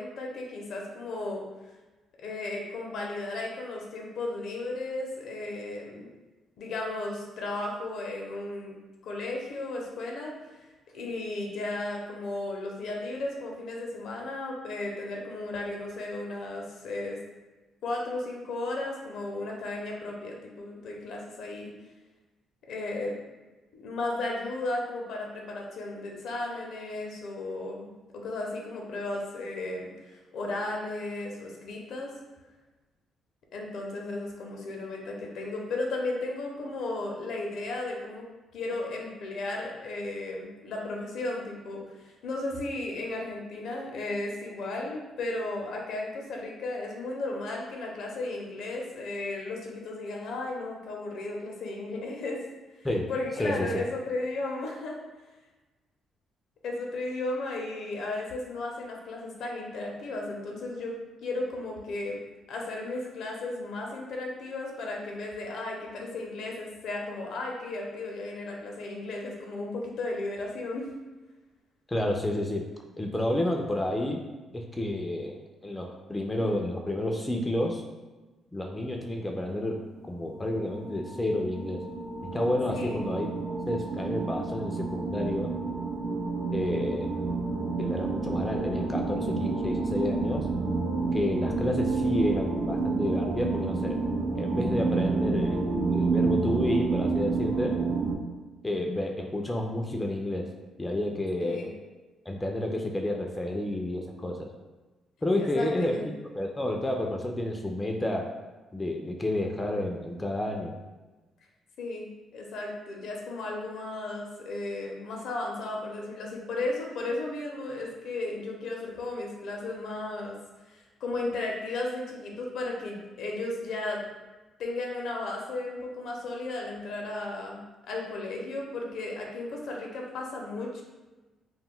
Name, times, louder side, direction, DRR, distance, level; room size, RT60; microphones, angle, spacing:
voice 1, 0.0-1.4 2.2-6.1 6.6-8.8 9.0-10.3 10.9-17.2 17.8-21.7 22.7-23.2 23.7-32.1 33.5-38.2 38.5-52.4 52.8-55.0 56.6-62.2 62.5-70.9 82.7-83.0 101.4-101.7 105.4-106.1 111.8-120.4 120.7-124.0 124.6-130.8, left 2 dB, 75° left, 0 dB, 0.6 m, -35 dB
voice 2, 53.4-53.8 71.9-72.7 73.0-74.2 74.5-77.8 78.5-79.8 80.1-81.8 82.3-83.3 83.7-85.5 86.5-87.1 87.8-90.5 91.1-94.0 94.3-97.8 98.6-100.5 100.8-101.7 102.3-104.5 105.2-105.9 106.3-108.3 108.7-110.7, left 1 dB, 15° left, 1 dB, 0.3 m, -30 dB
sound 1, 80.4-98.1, right 4 dB, 60° right, 0.5 m, -29 dB
2.2 x 2.1 x 3.6 m, 1.2 s
cardioid pair, 90°, 0 cm